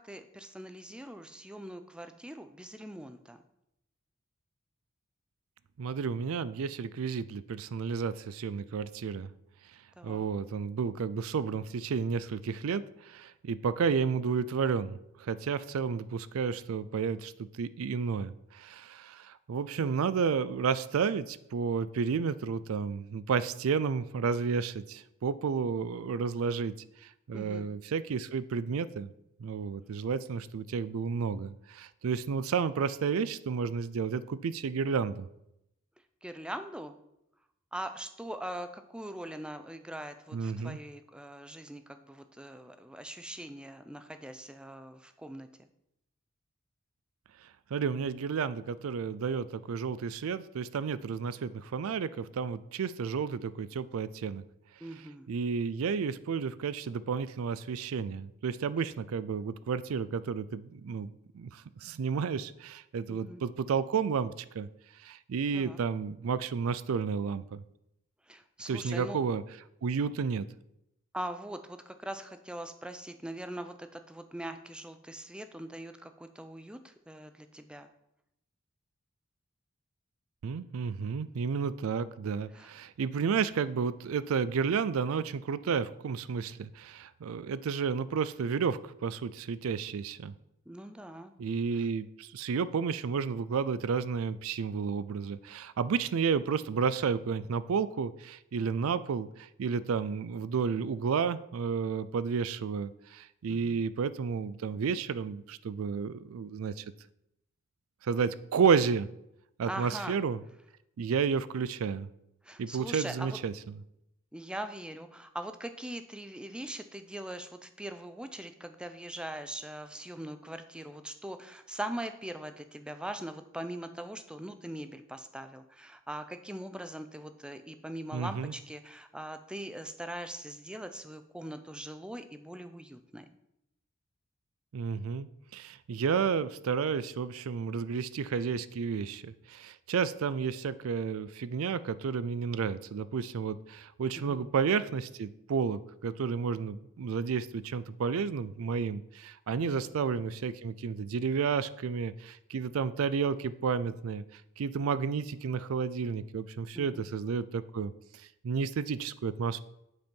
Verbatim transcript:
Ты персонализируешь съемную квартиру без ремонта? Смотри, у меня есть реквизит для персонализации съемной квартиры. Так. Вот, он был как бы собран в течение нескольких лет, и пока я им удовлетворен, хотя в целом допускаю, что появится что-то и иное. В общем, надо расставить по периметру, там, по стенам развешать, по полу разложить, Мгм. э, всякие свои предметы. Вот, и желательно, чтобы у тя их было много. То есть, ну, вот самая простая вещь, что можно сделать- это купить се гирлянду. Гирлянду? А что, а какую роль она играет вот в Мгм. твоей к э, жизни, как бы вот, э, в ощущения, находясь, э, в комнате? Смотри, у меня есть гирлянда, которая даёт такой жёлтый свет, то есть там нет разноцветных фонариков, там вот чисто жёлтый такой тёплый оттенок. Мгм. И я её использую в качестве дополнительного освещения. То есть обычно как бы вот квартира, которую ты, ну, снимаешь, это вот Мгм. под потолком лампочка и Так. там максимум настольная лампа. То есть Слушай, ну никакого уюта нет. А вот вот как раз хотела спросить, наверно, вот этот вот мягкий желтый свет, он даёт какой-то уют, э, для тебя? М, мгм. Именно так, да. И понимаешь, как бы вот эта гирлянда, она очень крутая. В каком смысле? Э, это же, ну, просто верёвка, по сути, светящаяся. Ну да. И с с её помощью можно выкладывать разные символы, образы. Обычно я её просто бросаю куда-нибудь на полку или на пол, или там вдоль угла, э, подвешиваю. Мгм. И поэтому там вечером, чтобы, э, значит, создать кози Ага. атмосферу, я её включаю, и Слушай, получается а вот замечательно. я верю. А вот какие три ве вещи ты делаешь вот в первую очередь, когда въезжаешь, э, в съемную квартиру? Вот что самое первое для тебя важно, вот помимо того, что, ну, ты мебель поставил? А каким образом ты вот, э, и помимо Мгм. лампочки, а, ты, э, стараешься сделать свою комнату жилой и более уютной? Мгм. Я стараюсь, в общем, разгрести хозяйские вещи. Часто там есть всякая фигня, которая мне не нравится. Допустим, вот очень много Мгм. поверхностей, полок, которые можно, м, задействовать чем-то полезным моим, они Мгм. заставлены всякими какими-то деревяшками, какие-то там тарелки памятные, какие-то магнитики на холодильнике. В общем, всё это Мгм. создаёт такую неэстетическую атмос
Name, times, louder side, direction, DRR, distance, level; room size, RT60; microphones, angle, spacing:
voice 1, 0.0-3.4 10.0-10.2 19.8-19.9 27.3-27.6 36.2-36.9 37.7-38.7 38.9-45.5 54.8-55.3 63.1-63.4 65.5-65.8 68.3-69.2 71.1-76.1 76.4-76.8 77.1-77.9 90.7-91.3 103.5-103.8 109.7-110.1 112.5-113.4 114.3-133.2 144.3-144.4 149.6-149.7 156.7-157.0, right 1 dB, 5° right, 9 dB, 0.4 m, -41 dB
voice 2, 5.8-9.3 10.0-26.7 27.0-29.1 29.4-35.3 40.3-40.8 47.7-54.4 55.0-64.7 65.0-67.6 68.7-70.5 80.4-90.3 91.4-106.8 108.0-109.1 109.6-110.4 111.0-112.1 112.6-113.8 128.1-128.5 134.7-159.6, right 6 dB, 85° right, 16 dB, 0.4 m, -31 dB
8.0 x 4.4 x 5.3 m, 0.82 s
head